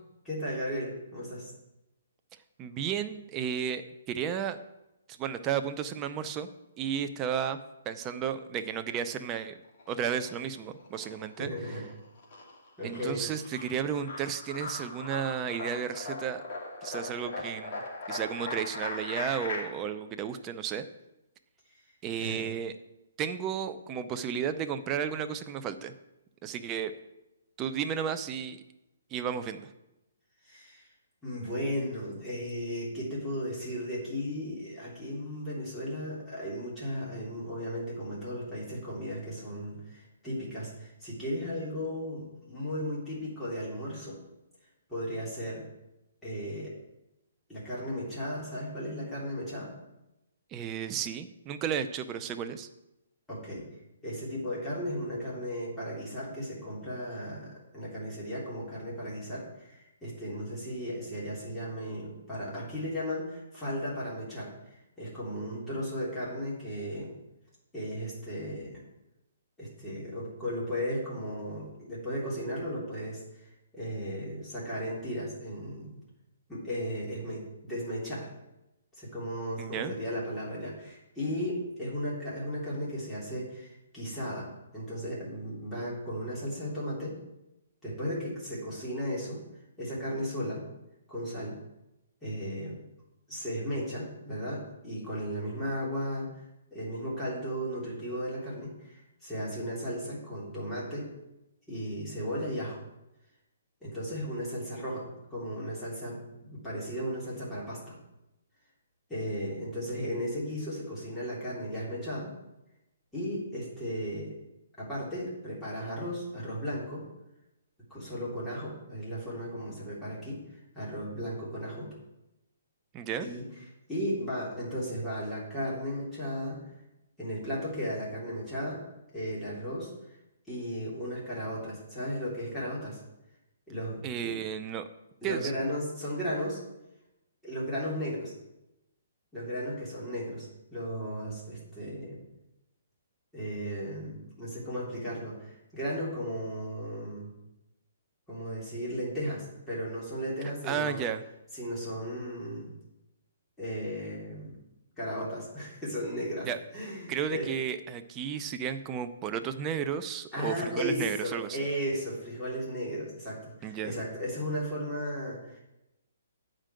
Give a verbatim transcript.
¿Qué tal, Gabriel? ¿Cómo estás? Bien, eh, quería, bueno, estaba a punto de hacerme almuerzo y estaba pensando de que no quería hacerme otra vez lo mismo, básicamente. Ok. Entonces te quería preguntar si tienes alguna idea de receta, quizás algo que, que sea como tradicional de allá o, o algo que te guste, no sé. Eh, tengo como posibilidad de comprar alguna cosa que me falte, así que tú dime nomás y, y vamos viendo. Bueno, eh, ¿qué te puedo decir? De aquí, aquí en Venezuela hay muchas, hay obviamente como en todos los países, comidas que son típicas. Si quieres algo muy, muy típico de almuerzo, podría ser eh, la carne mechada. ¿Sabes cuál es la carne mechada? Eh, sí, nunca la he hecho, pero sé cuál es. Ok, ese tipo de carne es una carne para guisar que se compra en la carnicería como carne para guisar. Este, no sé si, si allá se llame para, aquí le llaman falda para mechar. Es como un trozo de carne que es este, este, o- co- lo puedes como, después de cocinarlo, lo puedes eh, sacar en tiras, en, eh, esme- desmechar. Sé cómo, cómo ¿Ya? sería la palabra ya. Y es una, ca- es una carne que se hace guisada. Entonces mm, va con una salsa de tomate. Después de que se cocina eso, esa carne sola, con sal, eh, se esmecha, ¿verdad? Y con la misma agua, el mismo caldo nutritivo de la carne, se hace una salsa con tomate y cebolla y ajo. Entonces es una salsa roja, como una salsa parecida a una salsa para pasta. Eh, entonces en ese guiso se cocina la carne ya esmechada y este, aparte preparas arroz, arroz blanco, co- solo con ajo, es la forma como se prepara aquí, arroz blanco con ajo. ¿Ya? Y, y va, entonces va la carne mechada, en el plato queda la carne mechada, el arroz y unas caraotas. ¿Sabes lo que es caraotas? Los, Eh, no. ¿Qué los es? granos, son granos, los granos negros, los granos que son negros, los, este, eh, no sé cómo explicarlo, granos como, como decir lentejas, pero no son lentejas, Ah, sino, ya. sino son eh, caraotas, que son negras. Ya. Creo de Eh, que aquí serían como porotos negros o ah, frijoles negros, eso, algo así. eso, frijoles negros, exacto, Ya. exacto. Esa es una forma.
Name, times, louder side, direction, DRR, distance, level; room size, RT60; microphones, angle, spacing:
voice 1, 0.2-1.5 11.4-11.8 12.8-13.2 22.2-22.5 30.4-30.9 31.2-44.2 44.9-45.6 46.2-46.7 47.5-49.8 53.3-53.6 54.0-67.1 67.7-68.8 69.6-76.0 76.5-78.3 79.0-87.2 87.8-89.4 89.8-90.6 91.1-91.6 92.2-92.8 93.3-96.3 96.7-101.1 101.7-102.8 103.8-108.0 109.1-112.4 113.1-114.3 114.8-117.0 117.9-121.9 123.2-123.4 123.9-126.6 127.2-128.8 129.1-129.9 130.5-133.0 133.7-134.4 135.2-136.6 137.4-138.3 139.3-142.2 143.3-147.3 148.3-151.1 151.5-152.7 153.6-154.6 155.0-157.5 160.3-165.6, equal, 5° left, -8 dB, 3.4 m, -35 dB
voice 2, 2.6-3.8 4.1-4.6 5.2-6.5 6.8-7.6 7.9-9.6 9.9-11.5 12.8-16.4 16.8-17.8 18.1-20.9 22.0-22.7 23.2-25.9 26.4-26.9 27.6-28.6 29.1-29.7 50.5-52.7 79.6-79.9 122.9-123.3 134.0-134.8 135.2-135.5 150.6-151.2 156.4-156.6 157.1-161.6 163.6-163.9, right 8 dB, 20° right, 8 dB, 0.5 m, -33 dB
sound 1, 9.6-10.5 10.8-19.6, left 2 dB, 40° left, 2.3 m, -39 dB
8.7 x 5.2 x 7.6 m, 0.92 s
hypercardioid pair, 160°, 0 cm